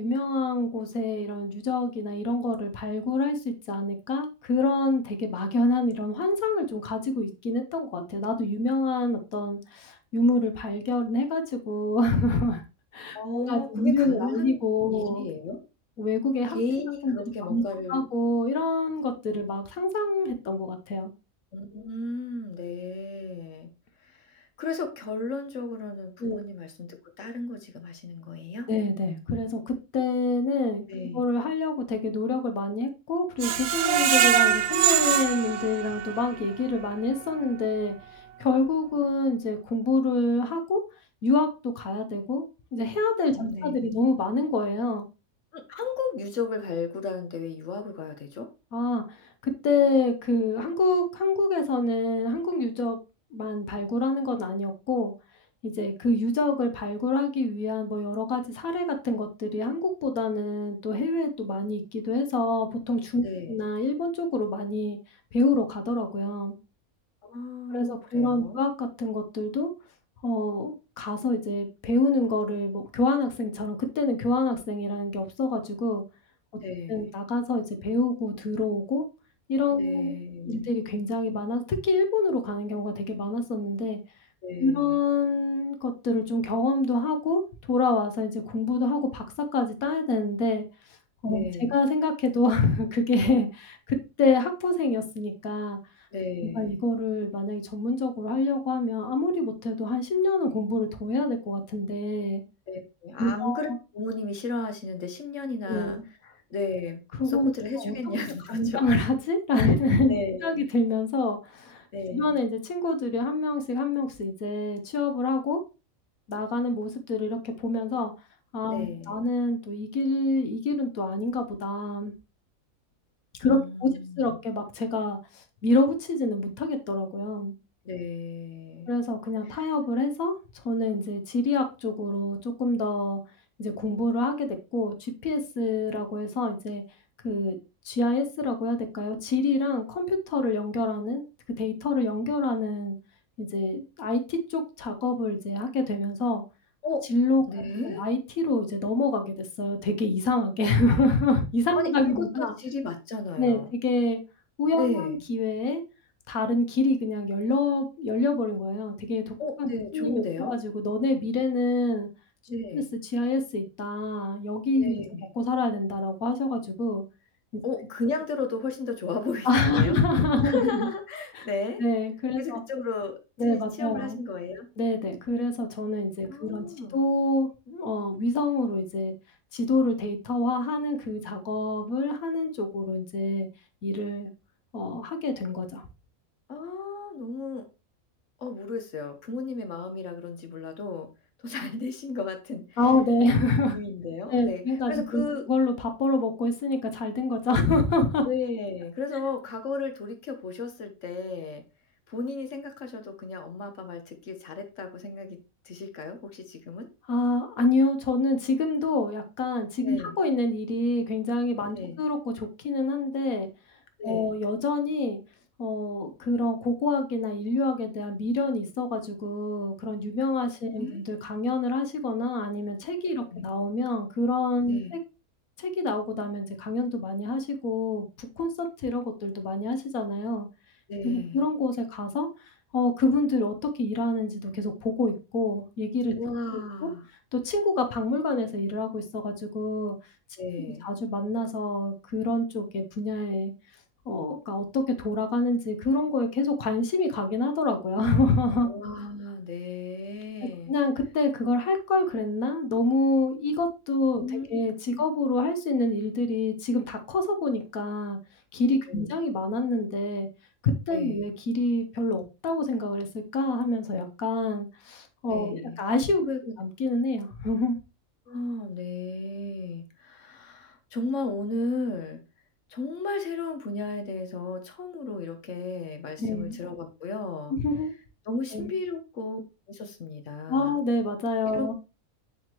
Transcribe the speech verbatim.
유명한 곳에 이런 유적이나 이런 거를 발굴할 수 있지 않을까? 그런 되게 막연한 이런 환상을 좀 가지고 있긴 했던 것 같아요. 나도 유명한 어떤 유물을 발견해 가지고 뭔가 어 그게 문명을 가능한 알리고 일이에요? 외국의 학술 개인이 같은 데도 그렇게 뭔가를 방문하고 이런 것들을 막 상상했던 것 같아요. 음 네. 그래서 결론적으로는 네. 부모님 말씀 듣고 다른 거 지금 하시는 거예요? 네네. 그래서 그때는 네. 그거를 하려고 되게 노력을 많이 했고 그리고 교수님들이랑 이제 선배님들이랑도 막 얘기를 많이 했었는데 결국은 이제 공부를 하고 유학도 가야 되고 이제 해야 될 네. 절차들이 너무 많은 거예요. 음 한국 유적을 발굴하는데 왜 유학을 가야 되죠? 아 그때 그 한국 한국에서는 한국 유적만 발굴하는 건 아니었고 이제 그 유적을 발굴하기 위한 뭐 여러 가지 사례 같은 것들이 한국보다는 또 해외에 또 많이 있기도 해서 보통 네. 중국이나 일본 쪽으로 많이 배우러 가더라고요. 아 그래서 그런 그래요? 유학 같은 것들도 어 가서 이제 배우는 거를 뭐 교환학생처럼 그때는 교환학생이라는 게 없어 가지고 어쨌든 네. 나가서 이제 배우고 들어오고 이런 네. 일들이 굉장히 많아서 특히 일본으로 가는 경우가 되게 많았었는데 네. 그런 것들을 좀 경험도 하고 돌아와서 이제 공부도 하고 박사까지 따야 되는데 어 네. 제가 생각해도 그게 그때 학부생이었으니까 내가 네. 이거를 만약에 전문적으로 하려고 하면 아무리 못해도 한 십 년은 공부를 더 해야 될 것 같은데 네. 안 그래도 그거 부모님이 싫어하시는데 십 년이나 네. 네 그거를 서포트를 해 내가 어떻게 주겠냐는 거죠. 감당을 하지?'라는 네. 생각이 들면서 주변에 네. 이제 친구들이 한 명씩 한 명씩 이제 취업을 하고 나가는 모습들을 이렇게 보면서 '아 네. 나는 또 이 길 이 길은 또 아닌가 보다.' 그렇게 음. 고집스럽게 막 제가 밀어붙이지는 못하겠더라고요. 네. 그래서 그냥 타협을 해서 저는 인제 지리학 쪽으로 쪼끔 더 이제 공부를 하게 됐고 GPS라고 해서 이제 그 GIS라고 해야 될까요? 지리랑 컴퓨터를 연결하는 그 데이터를 연결하는 이제 아이티 쪽 작업을 이제 하게 되면서 어 진로가 이제 네. 아이티로 이제 넘어가게 됐어요 되게 이상하게. 아니 이것도 이상하다기보다 지리 네 맞잖아요. 되게 우연한 네. 기회에 다른 길이 그냥 열려 열려 버린 거예요. 되게 어 독특한 네 교수님이 오셔 좋은데요? 가지고 "너네 미래는 네. GPS, GIS에 있다. 여기에서 네. 먹고 살아야 된다."라고 하셔 가지고 이제 어 그냥 들어도 훨씬 더 좋아 보이는데요. 네. 네. 그래서 그래서 그쪽으로 네 치 취업을 맞아요. 하신 거예요? 네네. 그래서 저는 인제 그런 아. 지도 어 위성으로 이제 지도를 데이터화하는 그 작업을 하는 쪽으로 인제 일을 어 하게 된 거죠. 아 너무 어 모르겠어요. 부모님의 마음이라 그런지 몰라도 더 잘 되신 것 같은 아 네. 느낌인데요. 네 네. 그래서 지금까지 그 그 그걸로 밥 벌어 먹고 있으니까 잘 된 거죠. 네. 그래서 과거를 돌이켜 보셨을 때 본인이 생각하셔도 그냥 엄마 아빠 말 듣길 잘했다고 생각이 드실까요? 혹시 지금은? 아 아니요. 저는 지금도 약간 지금 네. 하고 있는 일이 굉장히 네. 만족스럽고 좋기는 한데 어 네. 여전히 어 그런 고고학이나 인류학에 대한 미련이 있어 가지고 그런 유명하신 네. 분들 강연을 하시거나 아니면 책이 이렇게 네. 나오면 그런 네. 책 책이 나오고 나면 이제 강연도 많이 하시고 북 콘서트 이런 것들도 많이 하시잖아요. 그래서 네. 그런 곳에 가서 어 그분들이 어떻게 일하는지도 계속 보고 있고 얘기를 듣고 있고 와. 또 친구가 박물관에서 일을 하고 있어 가지고 친구도 네. 자주 만나서 그런 쪽의 분야에 어 가 어떻게 돌아가는지 그런 거에 계속 관심이 가긴 하더라고요. 와 그래서 네. 그냥 '그때 그걸 할 걸 그랬나?' 너무 이것도 음. 되게 직업으로 할 수 있는 일들이 지금 다 커서 보니까 길이 음. 굉장히 많았는데 '그때는 왜 네. 길이 별로 없다고 생각을 했을까?' 하면서 약간 어 네. 약간 아쉬움이 왜 남기는 해요. 아 네. 정말 오늘 정말 새로운 분야에 대해서 처음으로 이렇게 말씀을 네. 들어 봤고요. 너무 네. 신비롭고 재밌었습니다. 아 네 이렇 맞아요.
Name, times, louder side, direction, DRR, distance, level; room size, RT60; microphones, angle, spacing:
voice 1, 0.0-12.6 12.9-15.2 16.0-16.6 17.0-17.1 17.5-17.6 17.9-21.1 26.2-26.4 28.7-30.8 31.1-37.9 38.4-40.8 41.2-42.4 42.7-45.1 48.7-49.2 49.4-53.0 53.3-55.1 55.6-65.0 65.3-66.5 67.7-69.7 70.2-76.0 76.9-79.1 79.5-80.1 80.4-84.0 84.6-87.4 87.7-89.2 89.5-90.6 91.2-91.4 91.7-95.8 96.5-102.4 103.2-103.8 105.7-106.0 107.2-107.5 107.8-108.0 108.5-111.8 112.1-115.6 116.3-118.1 118.5-122.1 123.4-123.9 124.2-127.5 128.9-130.4 130.6-133.2 133.6-136.8 137.2-137.6 137.8-141.2 141.6-142.9 143.4-146.4 147.1-147.4 147.8-152.5 153.4-154.2 154.6-155.8 156.3-162.1 162.7-165.0 165.4-167.0 167.5-167.6 169.4-170.9 171.3-171.5 171.8-172.6 173.4-174.2 174.8-176.6 176.9-179.1 179.5-183.5 183.8-184.3 184.7-185.8 192.8-193.8 194.3-198.3 207.1-213.5 214.0-215.2 215.6-225.0 225.6-230.5 231.0-232.3 232.7-236.1 236.5-236.9 237.3-240.0 240.8-243.5 244.1-248.7 250.7-258.2 258.5-260.3 260.6-266.3 266.6-267.8 276.2-276.6 277.5-277.9 278.5-278.7 280.5-281.7, left 2 dB, 80° left, 7 dB, 1.4 m, -27 dB
voice 2, 13.1-14.6 14.9-15.6 16.5-18.1 21.5-23.7 24.0-28.7 30.9-31.2 43.3-44.0 45.5-48.5 63.2-63.6 67.2-68.6 76.6-77.1 79.8-80.7 84.4-85.0 91.3-91.8 96.1-96.7 102.7-103.7 103.9-106.0 106.5-108.8 109.7-109.8 110.1-110.6 111.9-112.4 118.7-119.3 123.4-124.4 127.8-128.9 129.5-129.6 146.8-147.1 147.5-148.0 151.7-153.7 154.8-155.2 159.4-160.6 162.5-162.9 164.8-165.3 167.6-170.0 170.4-171.8 172.4-173.2 173.5-174.7 176.2-177.0 186.5-187.7 188.4-191.1 191.4-192.8 193.7-194.6 194.9-195.4 198.2-201.6 202.1-205.4 205.6-206.9 209.8-210.2 211.8-212.0 214.0-214.3 220.8-221.0 223.2-223.5 224.7-224.9 230.9-231.4 236.1-237.0 240.4-240.9 248.7-250.7 254.2-254.6 254.9-255.0 258.9-259.1 260.9-261.2 265.3-265.8 266.3-266.5 268.3-272.2 272.7-277.5 278.3-279.4 279.7-280.8 281.5-281.7, left 4 dB, 65° left, 7 dB, 1.3 m, -34 dB
Screech, 33.4-36.4 36.8-36.9 37.3-37.4, right 10 dB, 65° right, 0.7 m, -23 dB
7.3 x 4.3 x 3.0 m, 0.29 s
omnidirectional pair, 1.5 m